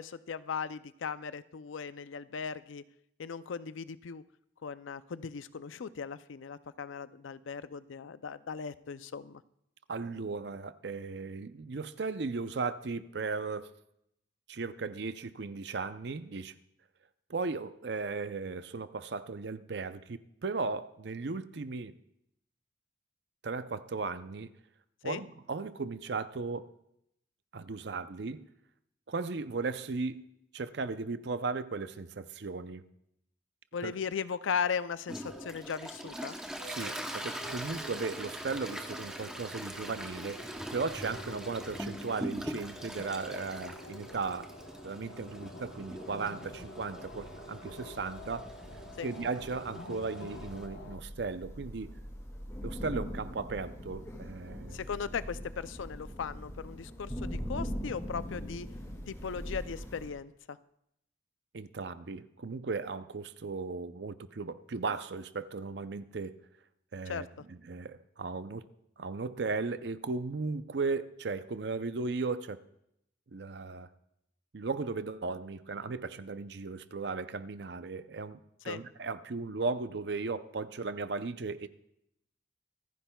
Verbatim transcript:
adesso ti avvali di camere tue negli alberghi e non condividi più con con degli sconosciuti alla fine la tua camera d d'albergo da da da letto insomma. Allora, ehm, gli ostelli li ho usati per circa dieci, quindici anni, dieci. Poi ho ehm, sono passato agli alberghi, però negli ultimi tre, quattro anni Sì? ho ho ricominciato ad usarli, quasi volessi cercare di riprovare quelle sensazioni. Per Volevi rievocare una sensazione già vissuta? Sì, perché comunque beh, l'ostello è visto come qualcosa di giovanile, però c'è anche una buona percentuale di gente della ehm, in età veramente adulta, quindi quaranta, cinquanta, poi anche sessanta, che Sì. viaggia ancora in in un in ostello. Quindi l'ostello è un campo aperto, ehm Secondo te queste persone lo fanno per un discorso di costi o proprio di tipologia di esperienza? Entrambi. Comunque ha un costo molto più ba più basso rispetto normalmente, ehm, Certo. ehm, a un ho a un hotel e comunque, cioè come la vedo io, cioè la il luogo dove dormi, que a me piace andare in giro, esplorare, camminare, è un per Sì. me è un più un luogo dove io appoggio la mia valigia e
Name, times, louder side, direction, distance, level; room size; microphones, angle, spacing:
voice 1, 0.0-2.8 3.2-4.2 4.6-9.4 25.0-25.2 33.7-36.4 49.0-49.1 54.7-58.7 59.1-60.6 67.1-67.4 78.7-78.8, left 6 dB, 90° left, 0.5 m, -38 dB
voice 2, 9.9-13.7 14.5-16.5 17.3-21.9 23.4-24.6 25.0-26.7 27.5-28.5 29.1-30.3 30.5-32.8 33.8-33.9 36.6-44.6 44.8-48.5 49.0-52.0 52.6-54.8 61.5-66.4 66.9-68.7 69.0-72.6 73.3-73.9 74.5-81.7, right 4 dB, 65° right, 0.6 m, -36 dB
Toilet flush, 35.1-50.7, equal, 5° right, 0.7 m, -43 dB
sound 1, 35.2-51.0, left 1 dB, 65° left, 1.1 m, -49 dB
Thunder / Rain, 50.4-60.1, equal, 15° left, 2.1 m, -41 dB
26.0 x 10.0 x 2.3 m
head